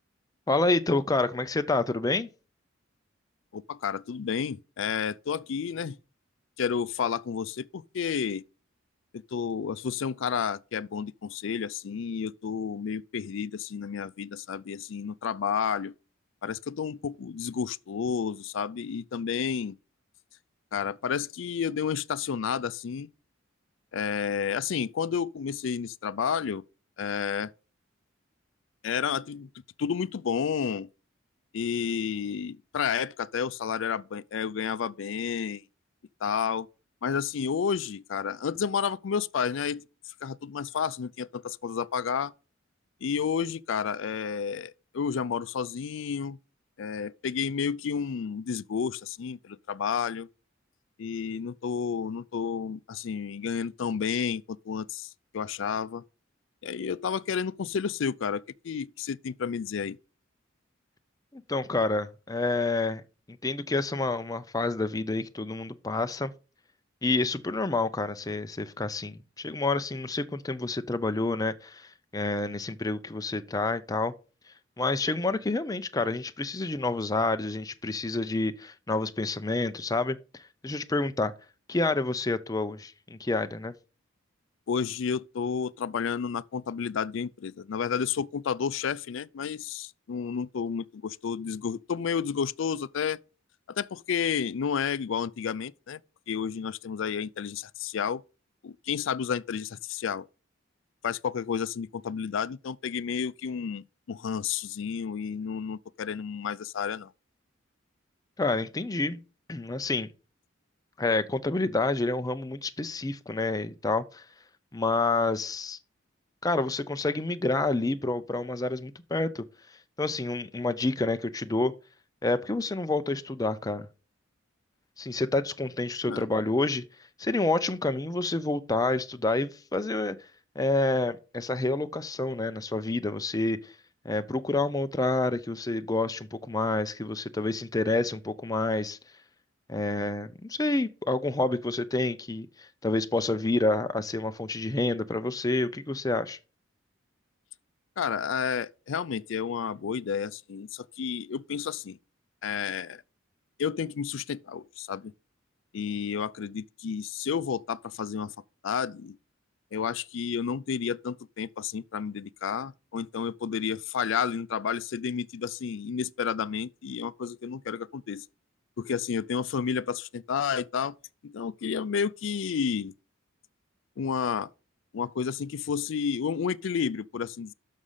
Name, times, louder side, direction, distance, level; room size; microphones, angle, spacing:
voice 1, 0.5-2.3 61.3-63.0 63.4-66.3 67.0-74.1 74.8-80.2 80.6-81.3 81.7-83.7 108.4-109.2 109.5-110.1 111.0-114.2 114.7-115.8 116.4-119.4 120.0-121.7 122.2-123.9 125.0-126.8 127.2-130.2 130.6-133.7 134.0-139.0 139.7-142.5 142.8-146.4, left 2 dB, 20° left, 0.5 m, -28 dB
voice 2, 3.5-6.0 6.6-8.4 9.1-15.9 16.4-19.8 20.7-23.1 23.9-26.6 27.0-27.5 28.8-29.5 29.8-30.9 31.5-35.6 36.2-36.7 37.0-39.8 40.2-42.3 43.0-46.4 46.8-50.3 51.0-56.0 56.6-60.0 84.7-93.2 93.7-96.0 96.3-98.2 98.6-100.3 101.0-107.1 126.1-126.3 148.0-152.0 152.4-153.0 153.6-155.1 155.7-158.3 158.6-159.2 159.7-168.2 168.8-170.9 171.2-172.9 174.0-174.5 174.9-177.5, left 7 dB, 70° left, 0.4 m, -31 dB
6.6 x 6.3 x 5.5 m
head